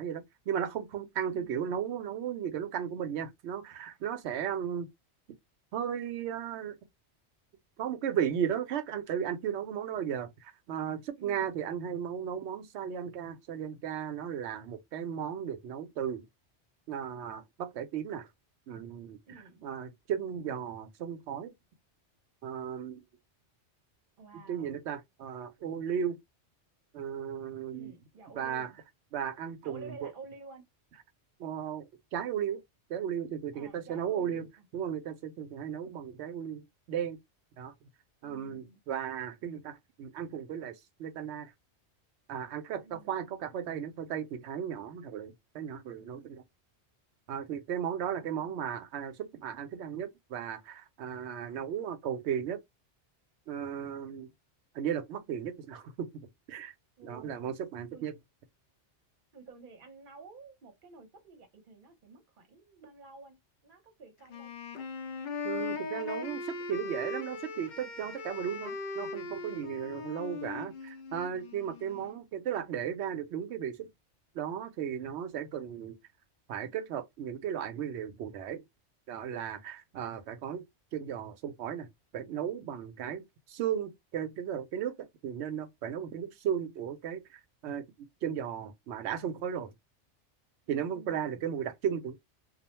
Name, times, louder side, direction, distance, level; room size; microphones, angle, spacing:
voice 1, 0.0-4.9 5.7-6.8 7.8-16.2 16.9-18.3 18.7-19.2 19.6-21.5 22.4-23.0 24.5-26.2 26.9-27.9 28.4-28.7 29.1-30.1 31.4-32.6 32.9-34.5 34.7-37.2 37.6-37.7 38.2-40.7 41.0-41.5 42.3-46.4 47.3-52.6 53.5-54.3 54.7-56.7 57.0-58.1 65.4-73.9 74.3-76.0 76.5-78.6 79.1-80.6 80.9-81.9 82.1-83.2 83.5-87.8 88.2-89.7 90.7-92.1, right 8 dB, 75° right, 0.8 m, -35 dB
voice 2, 1.3-1.6 11.1-11.6 19.3-19.7 24.2-24.8 27.7-28.8 29.6-30.7 33.5-34.5 38.2-38.8 42.8-43.4 57.0-57.5 57.9-58.1 59.3-64.5 90.7-91.4, right 4 dB, 50° right, 0.9 m, -51 dB
Wind instrument woodwind instrument, 64.3-72.1, left 4 dB, 55° left, 0.6 m, -39 dB
2.3 x 2.1 x 2.9 m
omnidirectional pair, 1.2 m